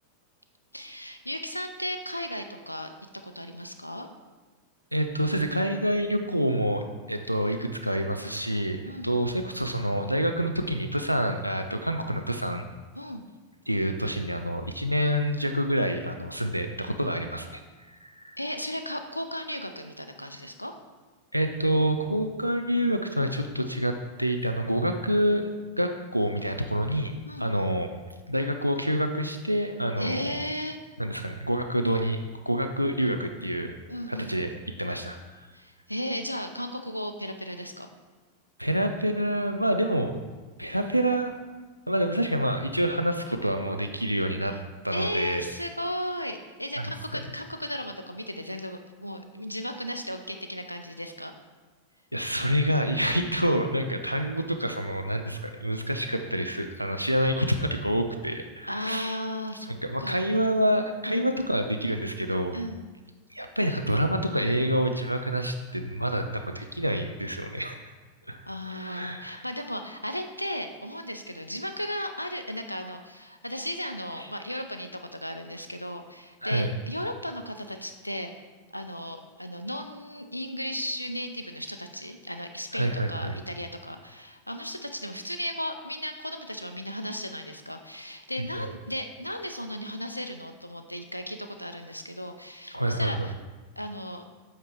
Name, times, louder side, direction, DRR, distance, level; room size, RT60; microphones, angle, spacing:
voice 1, 0.7-2.9 3.2-4.1 8.8-9.1 12.9-13.3 18.4-20.7 27.3-27.6 30.0-30.8 33.9-34.4 35.5-37.9 44.9-51.3 53.2-53.4 58.7-59.7 60.0-60.3 61.0-61.4 62.5-62.9 68.5-78.3 78.7-93.3 93.8-94.2, equal, 90° left, 6 dB, 0.3 m, -35 dB
voice 2, 4.9-12.6 13.7-17.6 17.9-18.4 21.3-25.5 25.8-27.1 27.4-27.9 28.3-30.3 31.0-32.2 32.5-33.7 34.1-34.5 34.8-35.5 38.6-40.2 40.6-41.3 41.9-44.5 44.8-45.4 52.1-59.2 59.8-62.5 63.3-67.8 68.3-69.5 76.4-76.7 82.7-83.4 92.7-93.3, equal, 90° right, 5 dB, 0.3 m, -27 dB
7.9 x 2.9 x 4.6 m, 1.3 s
figure-of-eight pair, 90°, 0 cm